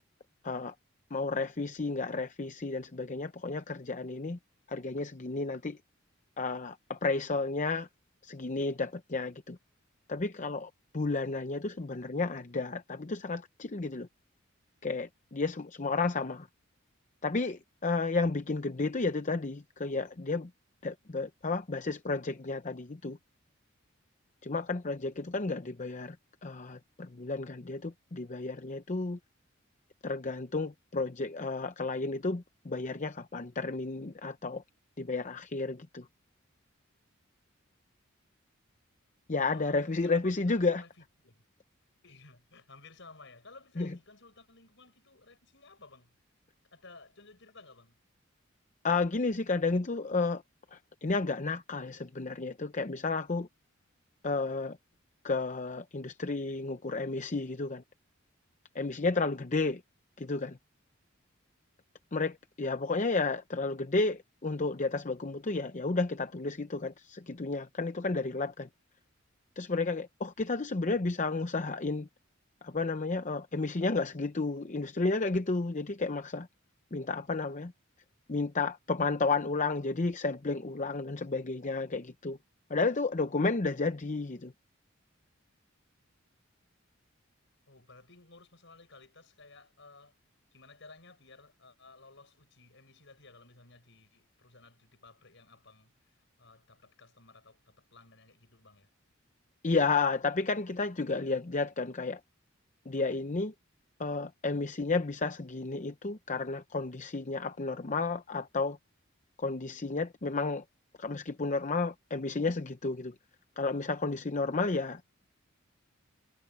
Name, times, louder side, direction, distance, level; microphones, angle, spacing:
voice 1, 0.4-0.7 1.1-4.4 4.7-5.8 6.4-7.9 8.2-9.6 10.1-14.1 14.8-16.5 17.2-20.5 20.8-23.2 24.4-26.2 26.4-29.2 30.0-34.6 35.0-36.1 39.3-40.8 43.8-43.9 48.8-50.4 50.7-53.5 54.2-54.8 55.2-57.8 58.7-59.8 60.2-60.6 62.1-68.7 69.6-72.1 72.6-76.5 76.9-77.7 78.3-82.4 82.7-84.5 99.6-102.2 102.9-103.5 104.0-108.8 109.4-110.6 111.0-113.1 113.6-115.0, left 3 dB, 35° left, 0.7 m, -32 dB
voice 2, 39.5-41.4 42.0-46.2 46.7-48.0 59.6-59.7 87.7-90.1 90.5-98.9, left 3 dB, 60° left, 7.4 m, -56 dB
head